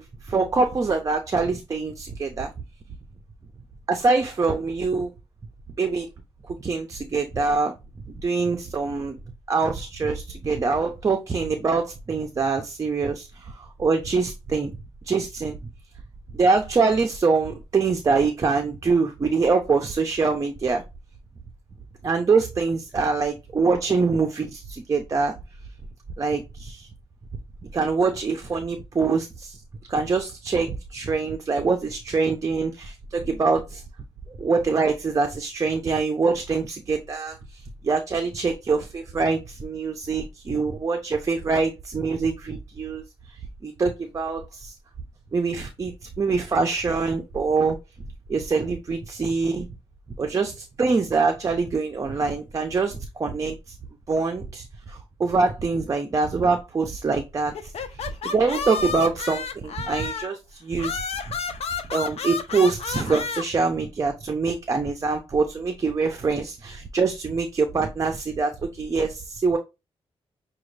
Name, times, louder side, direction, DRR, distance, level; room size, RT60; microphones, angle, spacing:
voice 1, 0.0-2.5 3.9-5.1 5.8-6.1 6.5-7.7 8.1-9.1 9.5-14.8 15.0-15.6 16.3-20.8 22.0-25.4 26.2-26.9 27.7-29.6 29.9-33.8 34.3-44.8 45.3-47.8 48.3-49.7 50.2-53.8 54.1-57.5 57.9-61.1 61.9-69.6, right 4 dB, 30° right, 4 dB, 0.5 m, -24 dB
sound 1, 57.5-60.4 60.8-63.4, left 5 dB, 70° left, 0.6 m, -31 dB
6.1 x 2.3 x 3.2 m, 0.24 s
wide cardioid pair, 155°, 11 cm